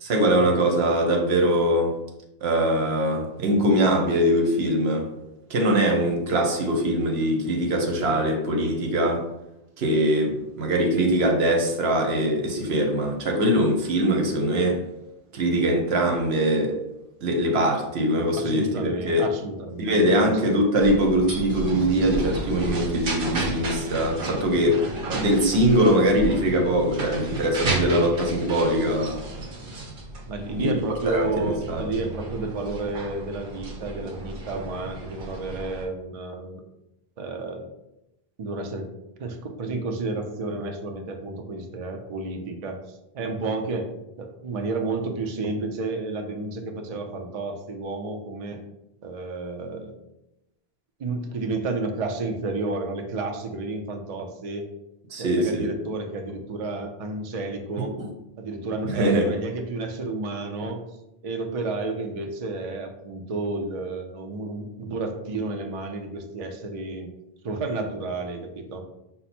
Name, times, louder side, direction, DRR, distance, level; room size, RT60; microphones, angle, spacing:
voice 1, 0.0-1.9 2.4-5.1 5.5-9.3 9.8-14.8 15.3-16.8 17.2-19.2 19.8-24.8 25.2-29.2 30.6-30.7 31.1-31.9 55.1-55.7 58.0-58.1 58.9-59.3, right 1 dB, 80° right, 3 dB, 1.0 m, -22 dB
voice 2, 18.4-20.6 24.6-25.2 30.3-36.6 37.2-37.7 38.4-38.9 39.2-43.9 44.2-48.6 49.0-49.9 51.0-54.7 55.2-58.0 58.4-60.8 61.2-67.1 67.4-68.8, right 3 dB, 45° right, 4 dB, 0.5 m, -31 dB
fine arts elevator ambi edit, 20.8-35.8, right 2 dB, 60° right, 0.9 m, -33 dB
5.5 x 2.0 x 4.2 m, 0.90 s
omnidirectional pair, 1.1 m